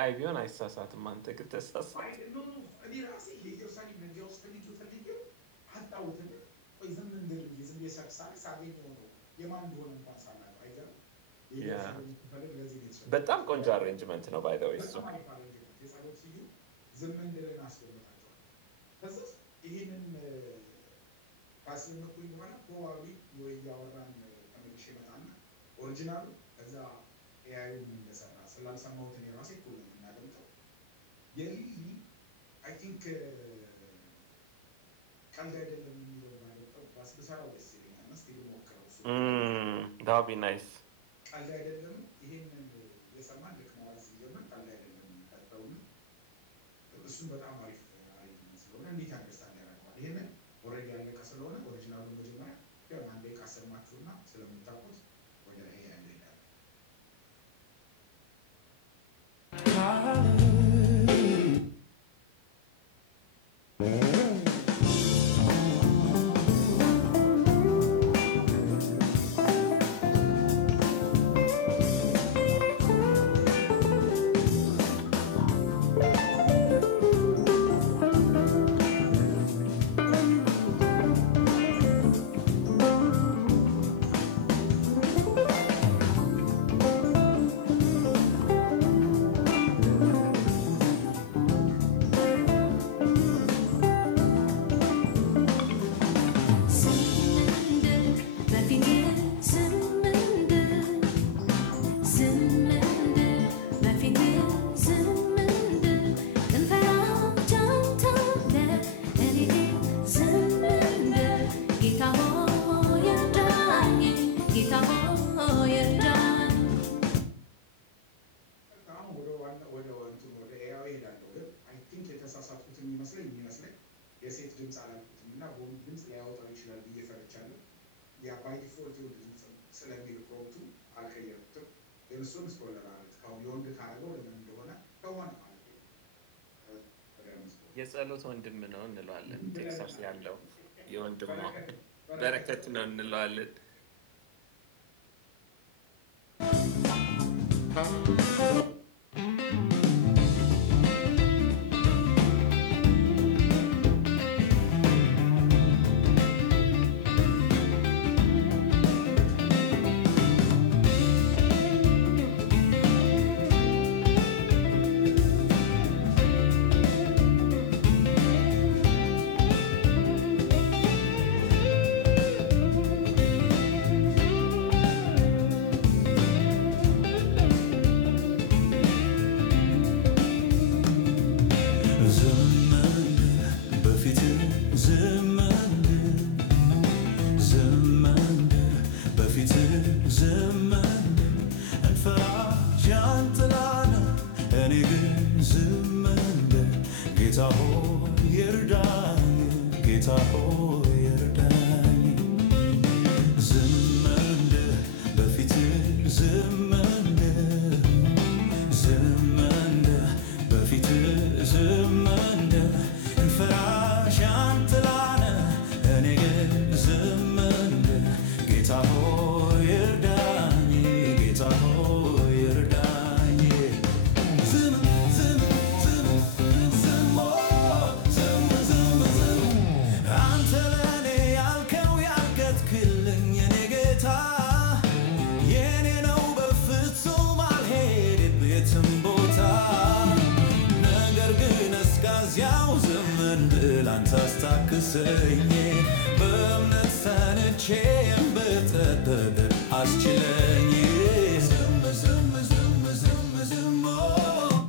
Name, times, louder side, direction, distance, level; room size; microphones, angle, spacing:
voice 1, 0.0-1.9 11.6-11.9 13.1-14.8 39.0-40.8 137.8-139.4 140.0-140.4 140.9-141.5 142.2-143.5, right 14 dB, 85° right, 3.1 m, -34 dB
voice 2, 1.9-5.2 5.7-6.4 6.8-11.0 11.5-13.2 13.5-13.7 14.8-16.5 16.9-18.3 19.0-19.3 19.6-21.0 21.6-25.3 25.8-27.0 27.4-30.4 31.3-32.0 32.6-34.3 35.3-39.3 41.3-45.8 46.9-50.3 50.6-52.6 52.9-55.0 55.5-56.4 118.7-123.7 124.2-127.8 128.2-131.6 132.1-135.9 136.6-136.8 137.1-137.8 139.2-140.3 140.8-141.0 141.3-141.8 142.1-143.1, left 1 dB, 40° left, 3.8 m, -46 dB
voice 3, 59.5-61.6 63.8-117.2 146.4-148.6 149.1-254.6, left 8 dB, 80° left, 3.0 m, -24 dB
9.0 x 5.8 x 3.5 m
omnidirectional pair, 5.6 m